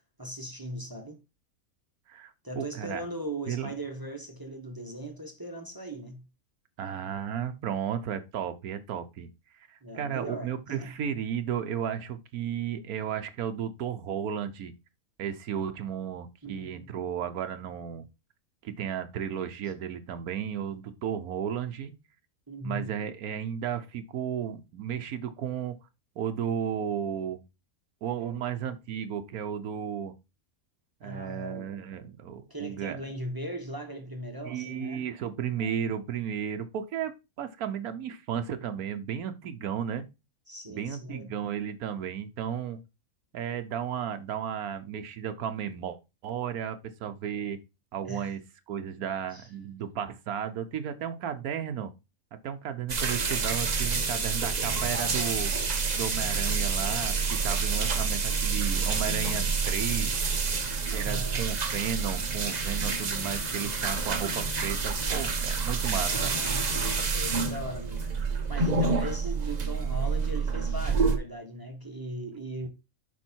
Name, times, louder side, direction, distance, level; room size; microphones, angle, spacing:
voice 1, 0.2-1.2 2.4-6.2 9.8-10.9 16.4-16.9 22.5-23.0 31.0-31.8 32.5-35.1 35.5-35.8 40.5-41.3 48.0-48.4 49.3-49.5 57.8-57.9 60.9-61.4 66.1-68.1 68.5-72.7, right 1 dB, 15° right, 1.2 m, -39 dB
voice 2, 2.1-3.0 3.5-3.7 6.8-9.3 9.6-14.7 15.2-18.0 18.6-21.9 22.6-25.8 26.2-27.4 28.0-30.1 31.0-33.0 34.4-40.0 40.7-42.8 43.3-47.6 47.9-48.4 48.7-51.9 52.4-55.5 56.0-60.2 60.9-66.3 72.6-72.7, right 8 dB, 85° right, 1.3 m, -34 dB
liner bathroom gurgles flush, 52.9-71.2, right 4 dB, 35° right, 0.9 m, -28 dB
7.3 x 5.3 x 4.5 m
omnidirectional pair, 1.5 m